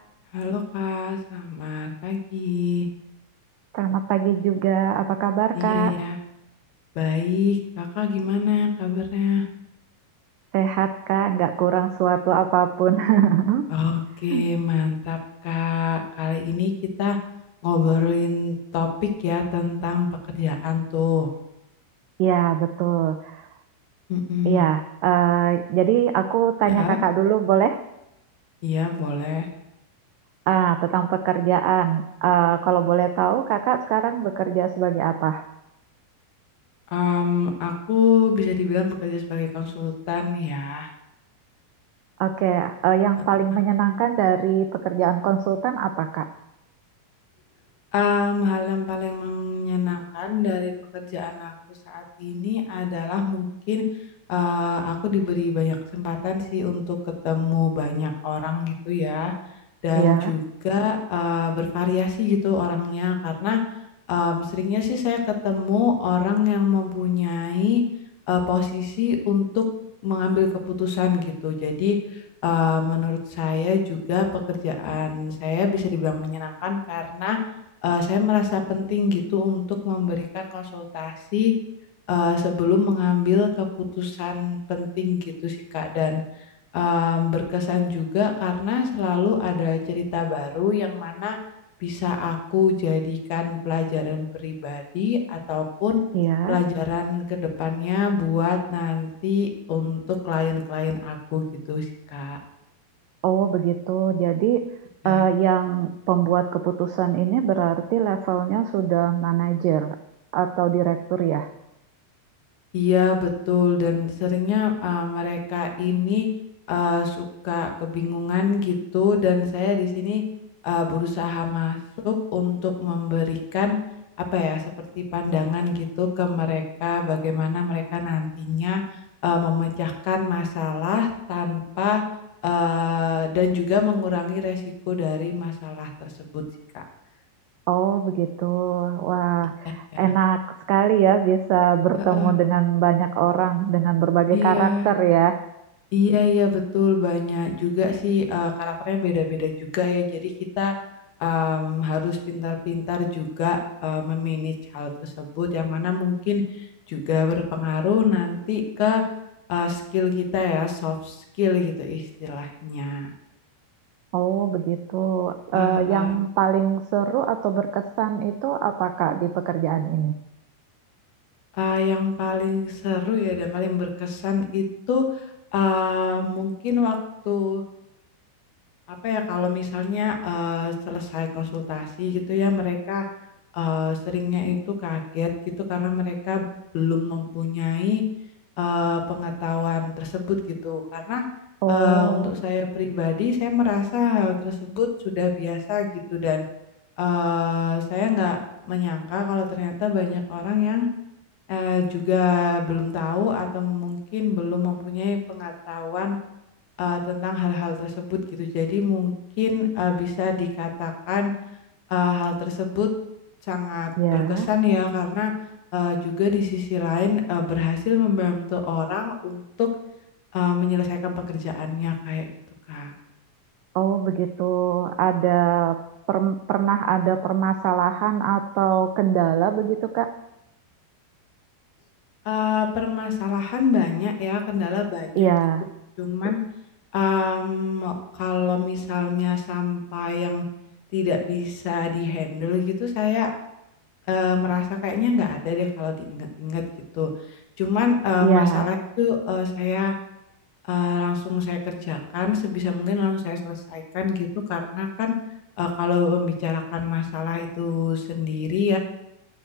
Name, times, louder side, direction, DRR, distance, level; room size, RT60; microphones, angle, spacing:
voice 1, 0.3-2.9 5.5-6.2 7.0-9.4 13.7-16.7 17.0-17.2 17.6-20.1 20.4-21.3 24.1-24.6 26.8-27.0 28.6-29.5 36.9-40.9 47.9-51.5 51.9-53.8 54.3-57.0 57.2-59.3 59.8-63.6 64.1-67.8 68.3-69.7 70.0-77.4 77.8-81.5 82.1-83.7 84.0-86.2 86.7-91.4 91.8-96.0 96.5-102.4 105.0-105.2 112.7-116.3 116.7-120.2 120.6-121.8 122.0-123.8 124.2-128.8 129.2-132.0 132.4-136.4 136.7-136.8 142.1-142.3 144.3-144.9 145.9-150.8 151.2-159.0 159.5-163.1 165.5-166.2 171.6-177.0 177.3-177.6 178.9-183.1 183.5-185.3 185.7-186.5 186.7-188.0 188.6-190.4 190.6-191.2 191.7-194.9 195.2-196.4 197.0-198.4 198.6-200.9 201.5-206.2 206.8-211.3 211.9-212.9 213.5-215.3 215.7-219.7 220.3-222.3 222.7-222.9 232.3-235.3 236.0-236.4 236.9-240.5 240.9-243.3 244.1-246.6 246.9-247.1 247.6-249.9 250.7-255.1 255.6-258.8, left 6 dB, 75° left, 4 dB, 3.2 m, -24 dB
voice 2, 3.7-5.9 10.5-13.7 14.3-14.5 22.2-23.5 24.5-27.8 30.5-35.4 42.2-46.3 60.0-60.3 96.1-96.6 103.2-104.7 105.1-110.0 110.3-111.5 137.7-140.4 140.7-145.4 164.1-170.1 191.6-192.3 214.0-214.5 223.8-225.8 226.1-230.1 235.2-235.6 248.2-248.7, right 11 dB, 90° right, 9 dB, 1.9 m, -22 dB
11.5 x 4.6 x 7.7 m, 0.84 s
omnidirectional pair, 4.5 m